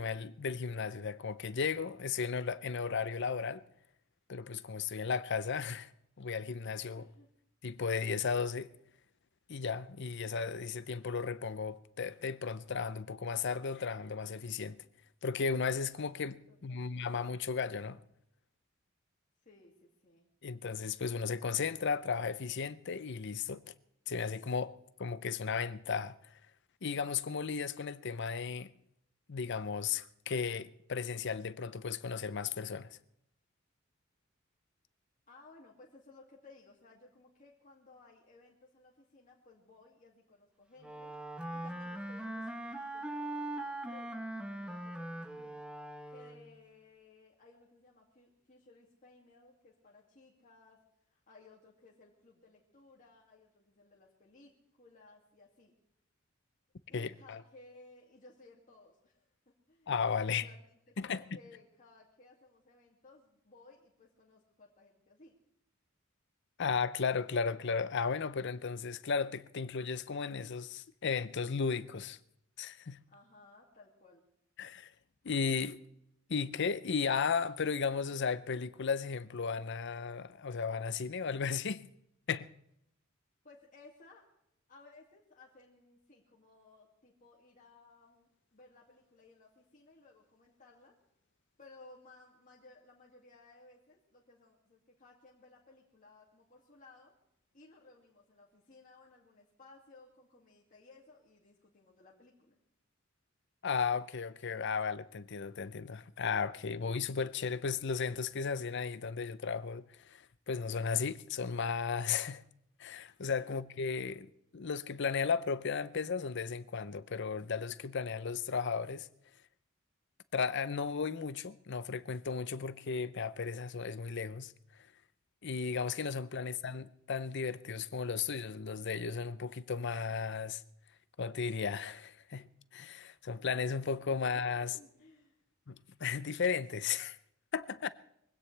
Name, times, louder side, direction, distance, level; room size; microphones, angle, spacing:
voice 1, 0.0-3.6 4.3-5.9 6.2-7.1 7.6-8.7 9.5-14.8 15.2-18.0 20.4-23.6 24.1-26.2 26.8-28.7 29.3-33.0 56.9-57.4 59.9-60.5 61.0-61.2 66.6-72.2 72.6-73.0 74.6-74.9 75.2-75.8 76.3-81.8 82.3-82.5 103.6-112.4 112.8-119.1 120.3-124.5 125.4-130.6 131.2-134.8 135.7-137.2 137.5-137.9, left 5 dB, 60° left, 0.6 m, -35 dB
voice 2, 6.9-7.3 16.5-17.1 19.4-20.3 35.3-41.1 41.5-45.5 46.1-50.8 51.1-55.7 56.9-60.6 60.9-65.3 73.1-74.3 83.4-84.2 84.7-90.9 91.6-97.1 97.5-102.6 113.3-113.7 126.4-126.7 134.6-135.4, left 3 dB, 40° left, 2.4 m, -59 dB
Wind instrument woodwind instrument, 40.8-46.5, right 1 dB, 5° right, 1.1 m, -41 dB
23.0 x 16.5 x 3.4 m
head